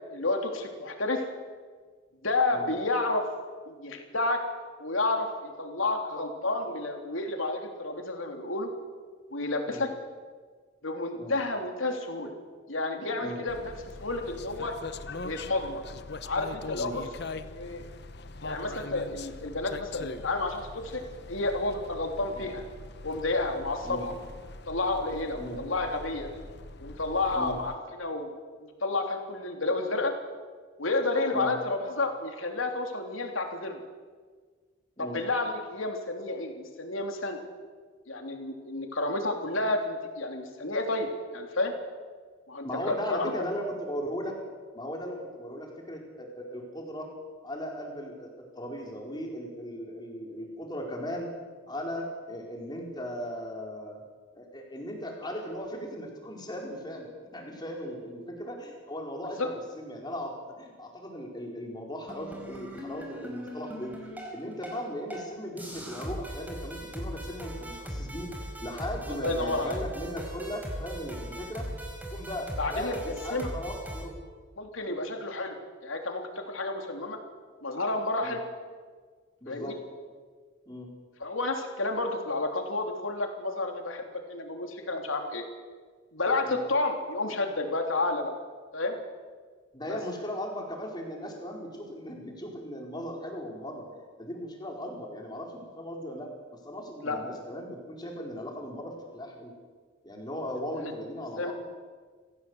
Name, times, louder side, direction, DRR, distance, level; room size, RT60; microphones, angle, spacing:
voice 1, 0.1-1.3 2.2-3.3 3.7-4.4 4.8-8.7 9.3-9.9 10.8-12.3 12.7-13.7 14.0-14.8 15.2-15.8 16.2-17.0 17.4-17.8 18.4-21.0 21.3-22.6 23.0-24.1 24.7-26.3 26.8-28.3 28.6-30.1 30.8-33.8 35.0-37.4 38.1-41.7 42.5-43.3 59.4-59.5 69.2-69.8 72.6-72.9 73.3-73.5 74.6-77.2 77.6-78.4 79.5-79.7 81.2-85.4 86.1-88.3 88.7-89.0 89.9-90.0 97.0-97.2 100.8-100.9 101.4-101.5, left 2 dB, 85° left, 4 dB, 3.5 m, -30 dB
voice 2, 13.1-13.5 16.7-17.0 23.8-24.1 25.3-25.6 27.3-27.6 31.3-31.5 35.0-35.2 42.6-44.4 44.7-47.1 47.4-51.3 51.7-54.0 54.3-63.9 64.3-68.3 68.6-71.7 72.1-74.1 74.9-75.0 78.2-78.4 79.4-79.8 80.7-80.9 86.5-86.6 89.7-93.9 94.2-99.5 100.0-101.5, equal, 20° left, 1 dB, 4.5 m, -37 dB
sound 1, 13.5-27.8, left 3 dB, 55° left, 1.0 m, -42 dB
sound 2, 62.1-64.8 65.1-65.3 65.6-74.0, equal, 10° right, 4.6 m, -39 dB
27.0 x 16.5 x 8.1 m, 1.5 s
head